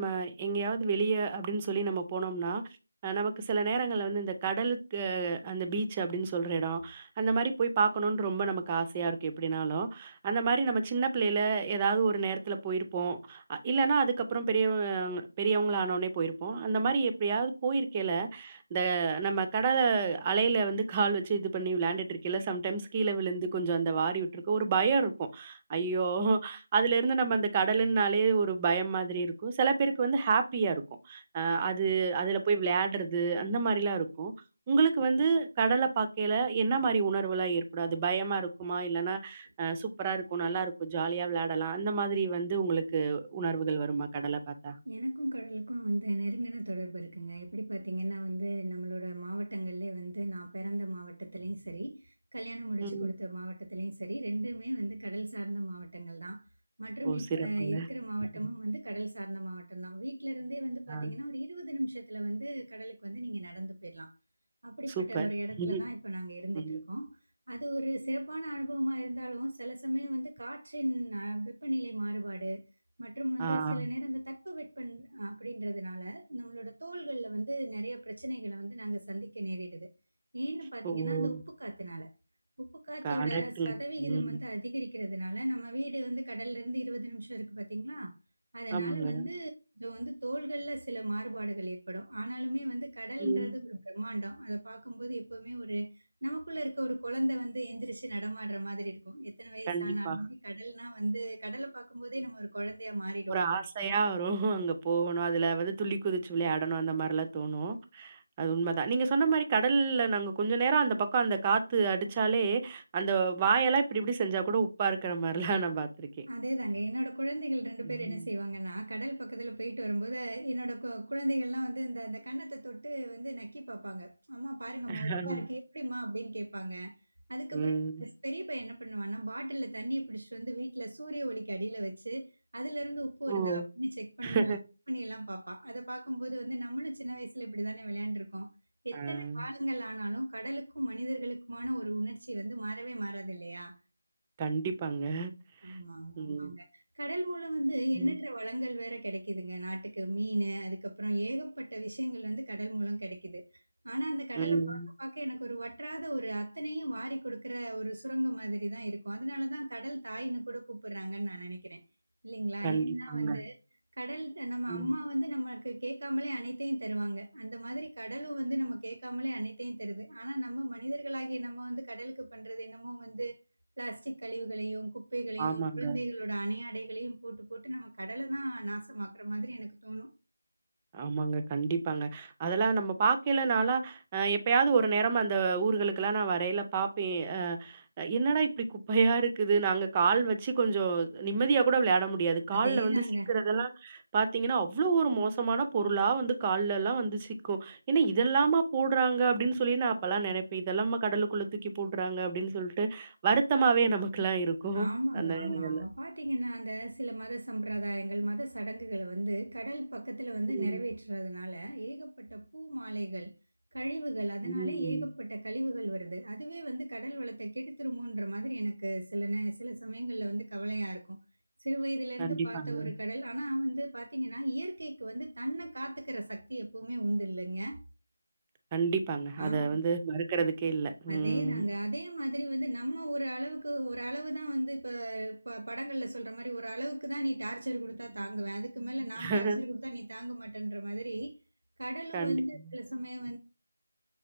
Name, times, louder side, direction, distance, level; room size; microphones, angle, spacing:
voice 1, 0.0-2.6 3.0-30.8 31.1-34.3 34.7-44.8 52.8-53.1 57.0-57.9 60.9-61.1 65.0-65.3 65.6-65.8 66.5-66.8 73.4-73.9 80.8-81.4 83.0-83.7 84.0-84.4 88.7-89.3 93.2-93.5 99.7-100.2 103.3-116.3 117.9-118.2 124.9-125.4 127.5-128.0 133.3-133.6 134.2-134.6 138.9-139.4 144.4-145.3 145.7-145.8 146.2-146.5 148.0-148.1 154.4-154.9 162.6-163.4 164.7-164.9 175.4-176.0 180.9-205.8 210.5-210.8 214.4-215.1 222.2-222.9 228.7-231.7 239.2-239.6 242.1-242.4, right 5 dB, 15° right, 0.3 m, -29 dB
voice 2, 44.9-56.4 56.8-64.1 64.6-67.1 67.5-72.6 73.0-79.9 80.3-82.1 82.6-88.1 88.5-89.5 89.8-95.9 96.2-103.4 116.3-127.0 127.3-127.7 128.0-134.6 134.9-138.5 138.8-143.8 145.6-153.5 153.8-161.8 162.2-163.6 164.0-173.4 173.8-180.1 192.5-193.3 204.7-213.3 213.7-221.2 221.6-227.8 229.4-229.8 231.1-241.3 241.8-243.4, right 1 dB, 75° right, 0.5 m, -36 dB
3.5 x 3.3 x 3.9 m
figure-of-eight pair, 175°, 0 cm